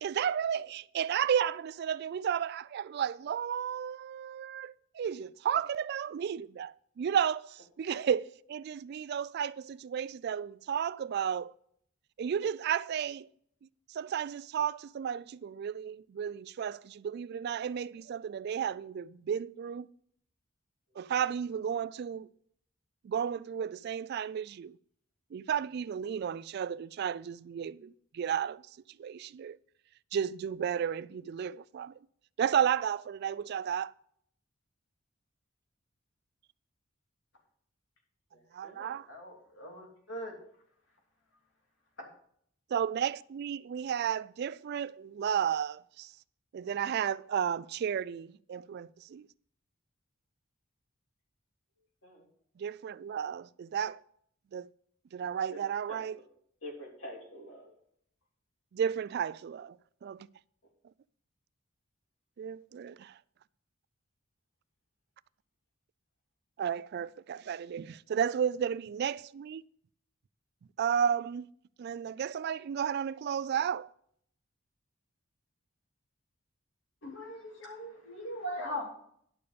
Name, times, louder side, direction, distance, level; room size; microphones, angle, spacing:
voice 1, 0.0-11.5 12.2-13.3 13.9-19.9 21.0-22.3 23.0-24.8 25.3-28.6 29.0-29.6 30.1-31.9 32.4-33.9 38.5-39.1 42.7-46.1 46.5-49.3 52.6-54.0 54.5-54.7 55.1-56.2 58.7-60.3 62.4-63.1 66.6-69.6 70.8-71.5 71.8-73.9, right 8 dB, 55° right, 0.3 m, -33 dB
voice 2, 38.3-38.9 52.0-52.2 55.5-55.6 55.9-56.0 56.6-57.7, left 1 dB, 90° left, 3.3 m, -46 dB
voice 3, 39.1-40.4 42.0-42.1 77.0-78.9, equal, 75° left, 3.1 m, -40 dB
11.0 x 6.8 x 5.2 m
head